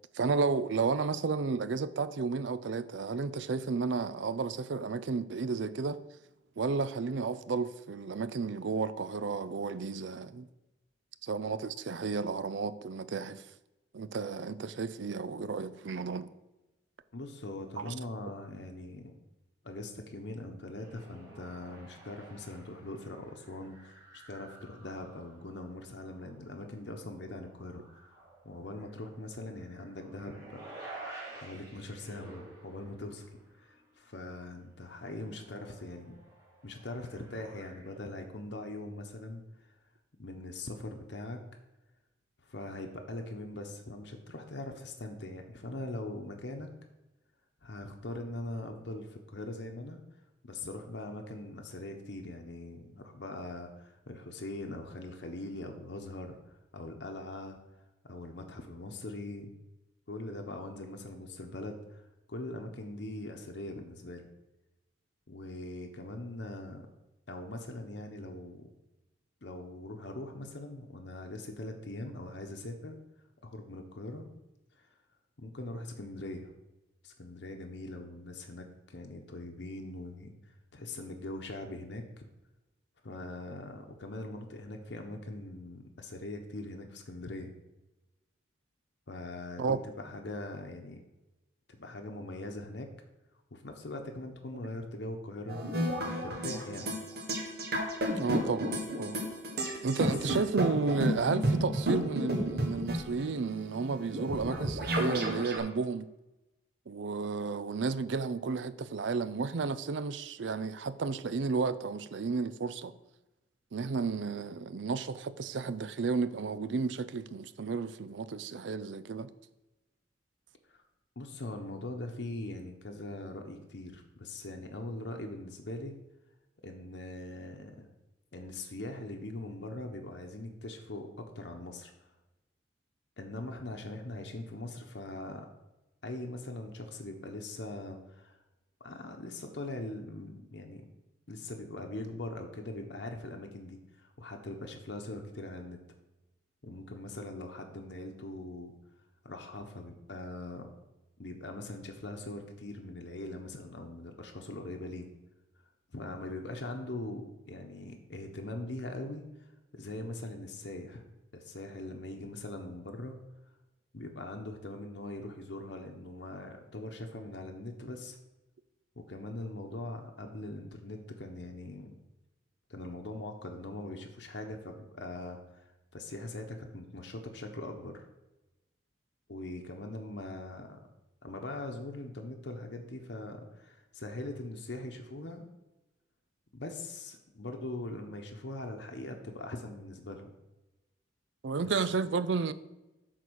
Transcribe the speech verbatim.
فانا لو لو انا مثلا الاجازه بتاعتي يومين او ثلاثه، هل انت شايف ان انا اقدر اسافر اماكن بعيده زي كده، ولا خليني افضل في الاماكن اللي جوه القاهره جوه الجيزه، سواء مناطق سياحيه الاهرامات المتاحف؟ انت انت شايف ايه او ايه رايك في الموضوع ده؟ بص، هو طالما يعني اجازتك يومين او ثلاثة، فانت مش هتعرف مثلا تروح الأقصر او اسوان، مش هتعرف تروح دهب او الجونة ومرسى علم، لان الاماكن دي اصلا بعيدة عن القاهرة. وعقبال ما تروح مثلا، يعني عندك دهب حوالي اتناشر ساعة عقبال ما توصل. فانت حقيقي مش هتعرف يعني مش هتعرف ترتاح، يعني بدل هيكون ضاع يوم مثلا من السفر بتاعك، فهيبقى لك يومين بس، فمش هتروح تعرف تستمتع يعني. فانا لو مكانك هختار ان انا افضل في القاهرة زي ما انا، بس اروح بقى اماكن اثرية كتير، يعني اروح بقى الحسين او خان الخليلي او الازهر او القلعة او المتحف المصري. كل ده بقى، وانزل مثلا وسط البلد. كل الاماكن دي اثرية بالنسبة لي. وكمان او مثلا يعني لو لو روح هروح مثلا وانا لسه تلات ايام او عايز اسافر اخرج من القاهرة، ممكن اروح اسكندرية. اسكندرية جميلة والناس هناك يعني طيبين، وتحس ان الجو شعبي هناك. ف... وكمان المناطق هناك في اماكن اثرية كتير هناك في اسكندرية. فدي اه، بتبقى حاجة يعني تبقى حاجة مميزة هناك. وفي نفس الوقت كمان تكون غيرت جو القاهرة وترتاح يعني. اه طبعا طبعا. انت انت شايف ان هل في تقصير من ال- من المصريين ان هم بيزوروا الاماكن السياحيه اللي هي جنبهم، و... والناس بتجيلها من كل حته في العالم، واحنا نفسنا مش يعني حتى مش لاقيين الوقت او مش لاقيين الفرصه ان احنا ن- ننشط حتى السياحه الداخليه ونبقى موجودين بشكل مستمر في المناطق السياحيه اللي زي كده؟ بص، هو الموضوع ده فيه يعني كذا رأي كتير، بس يعني أول رأي بالنسبة لي إن إن السياح اللي بيجوا من بره بيبقوا عايزين يكتشفوا أكتر عن مصر. إنما إحنا عشان إحنا عايشين في مصر، فأي مثلا شخص بيبقى لسه آه، لسه طالع ال- يعني لسه بيبقى بيكبر أو كده، بيبقى عارف الأماكن دي، وحتى بيبقى شاف لها صور كتير على النت. وممكن مثلا لو حد من عيلته راحها، فبيبقى بيبقى مثلا شاف لها صور كتير من العيلة مثلا أو من الأشخاص القريبة ليه. فما بيبقاش عنده يعني اهتمام بيها قوي، زي مثلا السايح. السايح اللي لما يجي مثلا من بره بيبقى عنده اهتمام ان هو يروح يزورها، لانه ما يعتبر شافها من على النت بس. وكمان الموضوع قبل الانترنت كان يعني كان الموضوع معقد، ان هما ما بيشوفوش حاجة، فبيبقى فالسياحة ساعتها كانت متنشطة بشكل أكبر. وكمان لما أما بقى ظهور الإنترنت والحاجات دي، فسهلت إن السياح يشوفوها. بس برضو لما يشوفوها على الحقيقة بتبقى أحسن بالنسبة لهم. ويمكن انا بس شايف برضو ان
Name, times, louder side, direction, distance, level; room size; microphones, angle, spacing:
voice 1, 0.1-6.0 6.6-10.5 11.2-13.4 13.9-16.3 17.8-17.9 89.6-89.8 98.2-98.7 99.0-99.2 99.8-106.1 106.9-112.9 113.7-119.3 191.4-192.5, right 4 dB, 75° right, 0.5 m, -32 dB
voice 2, 17.1-19.1 19.6-27.8 28.4-30.6 31.3-33.3 33.6-36.2 36.6-39.4 40.2-41.4 42.4-46.7 47.6-50.0 50.4-57.6 58.1-59.5 60.1-64.2 65.3-66.9 67.3-68.7 69.4-73.0 73.4-74.3 74.8-74.9 75.4-76.5 77.0-80.3 80.7-82.3 83.0-87.5 89.1-91.0 91.7-92.9 93.5-96.9 100.0-100.1 120.7-120.8 121.2-126.0 126.6-127.9 128.3-131.9 133.2-135.5 136.0-138.4 138.8-140.8 141.3-145.8 146.6-148.7 149.2-150.7 151.2-155.1 155.9-159.5 159.7-161.0 161.3-163.2 163.9-168.2 169.0-171.9 172.7-178.0 179.3-180.8 181.2-185.4 186.5-190.3 191.6-191.7, left 2 dB, 65° left, 0.9 m, -42 dB
sound 1, 20.7-25.6 26.0-26.7 27.2-33.8 34.2-34.3 34.5-38.7, right 2 dB, 20° right, 2.6 m, -52 dB
sound 2, 95.5-105.6, equal, 55° right, 1.5 m, -32 dB
9.4 x 4.1 x 6.3 m
head